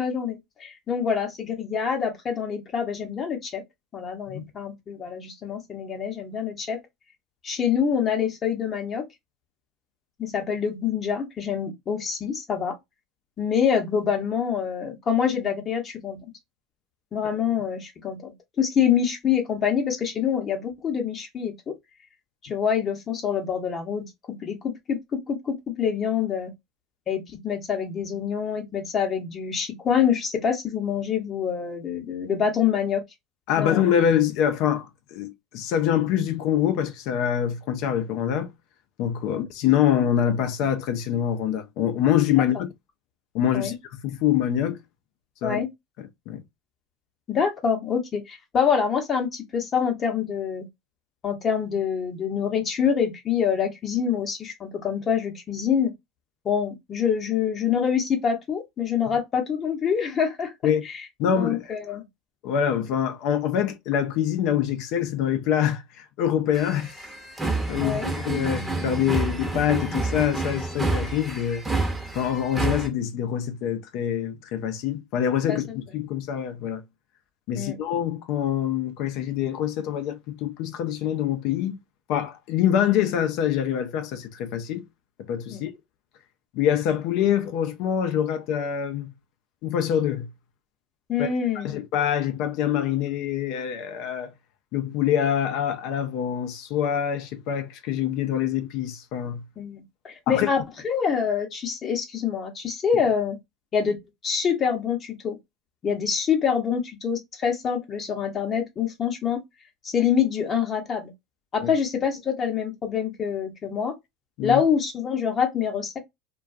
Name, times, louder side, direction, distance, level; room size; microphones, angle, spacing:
voice 1, 0.0-3.6 3.9-6.8 7.4-9.0 10.2-12.8 13.4-16.3 17.1-21.7 22.4-26.5 27.1-33.0 33.6-33.8 39.3-39.4 43.5-43.7 45.4-45.7 47.3-50.7 51.2-55.9 56.4-60.5 60.8-61.0 61.3-62.0 67.8-68.1 75.5-75.8 77.5-77.8 85.5-85.6 91.1-91.8 99.6-103.4 103.7-104.0 104.2-105.4 105.8-109.4 109.8-111.1 111.5-113.9 114.4-116.0, left 7 dB, 40° left, 0.8 m, -26 dB
voice 2, 33.5-38.5 39.0-42.7 43.3-43.7 44.0-44.8 45.4-45.6 46.0-46.4 60.6-60.8 61.2-61.7 62.4-67.0 67.5-71.6 72.1-75.7 75.9-76.8 77.5-81.8 82.1-84.8 85.3-85.7 86.5-89.1 89.6-90.3 91.2-91.3 91.6-94.3 94.7-99.4 100.3-100.5 111.6-111.7 114.4-114.6, left 9 dB, 65° left, 0.5 m, -25 dB
Medieval Music, 66.5-72.9, right 2 dB, 15° right, 0.8 m, -29 dB
2.3 x 2.2 x 2.4 m
hypercardioid pair, 80°, 0 cm